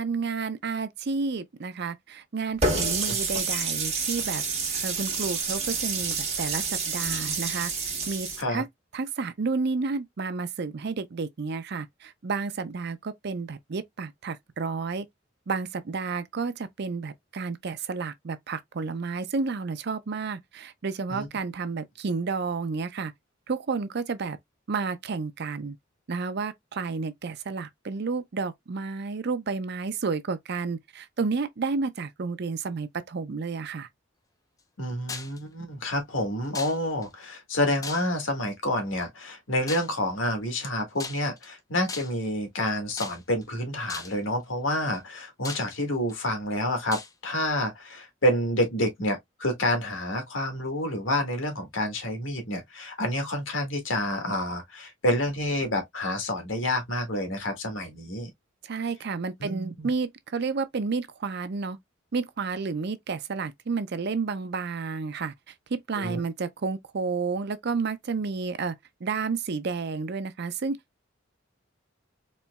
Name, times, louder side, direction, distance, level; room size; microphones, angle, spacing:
voice 1, 0.0-4.4 4.8-8.7 8.9-15.1 15.5-23.1 23.5-24.4 24.7-25.8 26.1-33.9 58.6-61.8 62.1-65.3 65.7-68.7 69.0-70.8, right 4 dB, 55° right, 0.5 m, -31 dB
Water tap faucet, 2.6-8.4, right 4 dB, 30° right, 1.7 m, -28 dB
voice 2, 34.8-58.3 59.4-59.9 66.0-66.2, left 1 dB, 75° left, 1.5 m, -28 dB
sound 1, 35.1-35.4 36.5-37.1 37.8-38.4 39.7-40.0 41.0-41.5 41.9-42.3 43.0-43.4 43.9-44.2 44.9-45.0 45.4-46.1 46.9-47.1, left 4 dB, 20° left, 0.5 m, -38 dB
4.3 x 3.0 x 2.2 m
head